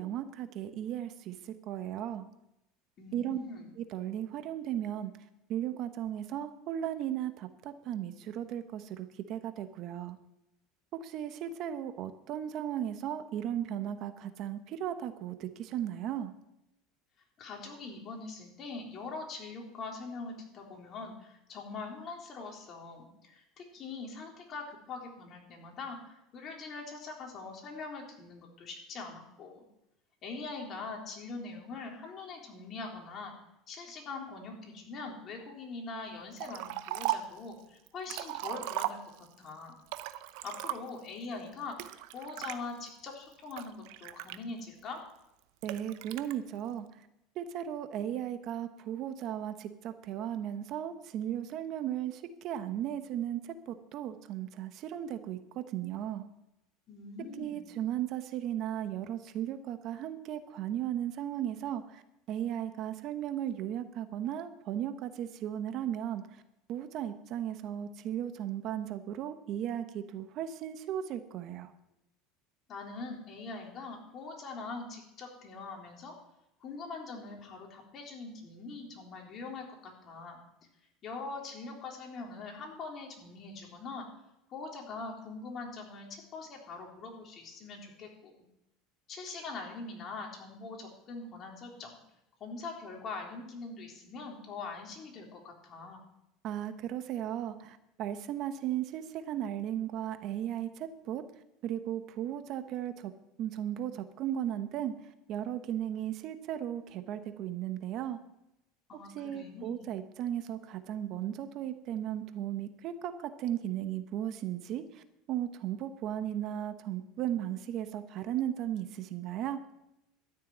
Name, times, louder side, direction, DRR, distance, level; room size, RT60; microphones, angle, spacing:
voice 1, 0.0-2.3 3.1-3.4 3.8-5.1 5.5-10.2 10.9-16.3 45.6-47.1 47.3-56.3 57.4-62.0 62.3-66.4 66.7-71.7 96.4-101.2 101.6-103.1 103.4-108.2 108.9-119.6, right 11 dB, 55° right, 9 dB, 1.1 m, -36 dB
voice 2, 3.0-3.7 17.4-29.6 30.2-33.3 33.7-39.7 40.4-45.0 56.9-57.7 72.7-76.2 76.6-80.4 81.0-84.0 84.5-88.3 89.1-92.0 92.4-96.0 108.9-109.9, left 3 dB, 40° left, 0 dB, 3.7 m, -43 dB
Liquid, 36.4-37.4 37.9-39.4 39.9-41.1 41.8-42.6 43.2-44.8 45.6-46.3, right 15 dB, 70° right, 0.8 m, -37 dB
13.0 x 6.8 x 9.2 m, 0.87 s
supercardioid pair, 110°, 0 cm